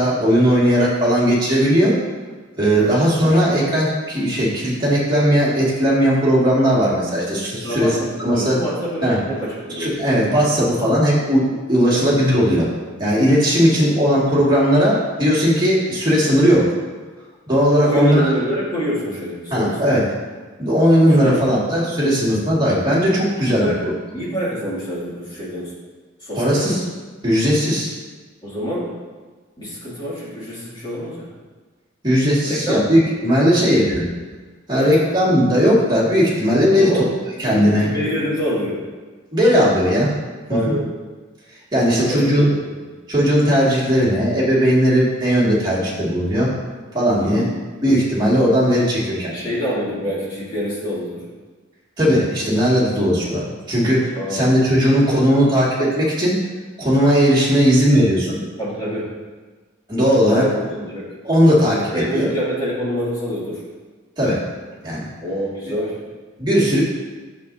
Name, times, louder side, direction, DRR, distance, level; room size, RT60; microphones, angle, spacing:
voice 1, 0.0-2.0 2.6-7.9 8.2-8.6 9.0-9.2 9.8-12.7 13.0-16.7 17.5-18.3 19.5-20.1 20.6-23.7 26.3-26.8 27.2-27.9 32.0-34.0 34.7-37.0 37.4-37.9 39.3-40.1 40.5-40.7 41.7-42.5 43.1-46.5 46.9-47.5 47.8-49.4 52.0-56.4 56.8-58.4 59.9-60.4 61.2-62.3 64.2-64.4 64.8-65.1 66.4-66.8, equal, 20° right, -8 dB, 2.1 m, -17 dB
voice 2, 2.7-3.1 7.5-10.1 11.9-12.1 17.8-20.0 21.0-21.7 23.4-23.8 24.1-25.7 26.2-26.7 28.4-28.9 29.6-31.3 32.5-33.0 34.8-35.1 36.7-37.1 37.4-38.8 40.5-40.9 41.8-42.6 47.2-47.5 49.3-51.2 54.1-54.5 58.6-59.1 60.2-61.1 61.9-63.6 65.2-66.0, equal, 25° left, -8 dB, 2.4 m, -26 dB
9.3 x 6.6 x 2.7 m, 1.4 s
head